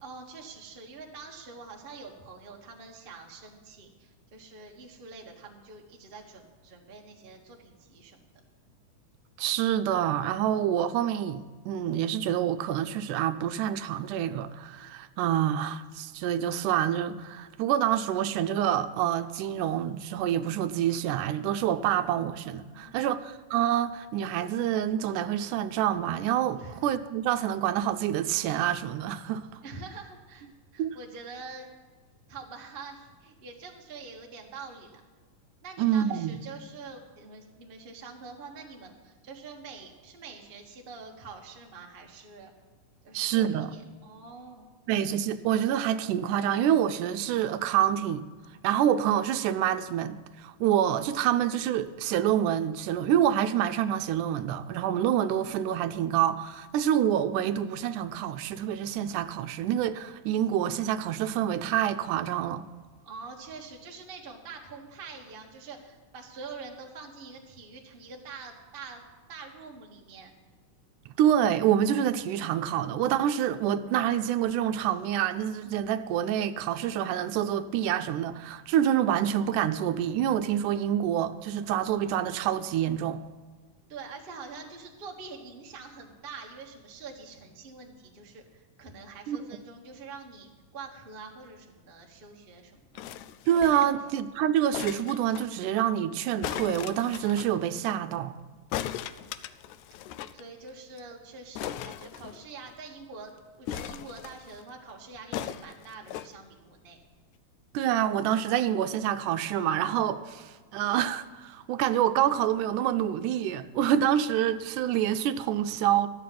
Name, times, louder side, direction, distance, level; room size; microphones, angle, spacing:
voice 1, 0.0-8.2 22.7-23.3 26.6-26.8 29.6-31.7 32.3-35.0 35.6-42.5 43.0-44.7 63.0-69.0 69.3-70.3 83.9-92.9 93.8-94.0 100.3-107.0, right 4 dB, 45° right, 0.7 m, -45 dB
voice 2, 9.4-29.6 30.8-31.0 35.8-36.4 43.1-43.7 44.9-48.2 48.6-62.7 71.2-83.2 89.3-89.4 93.5-98.4 107.7-116.1, right 10 dB, 80° right, 2.0 m, -27 dB
sound 1, 93.0-94.0 94.7-95.5 96.4-97.5 98.7-100.4 100.7-100.8 101.0-101.1 101.6-102.7 103.7-104.6 105.3-106.3 107.0-107.1, left 11 dB, 80° left, 1.8 m, -37 dB
13.5 x 6.8 x 9.2 m
omnidirectional pair, 3.7 m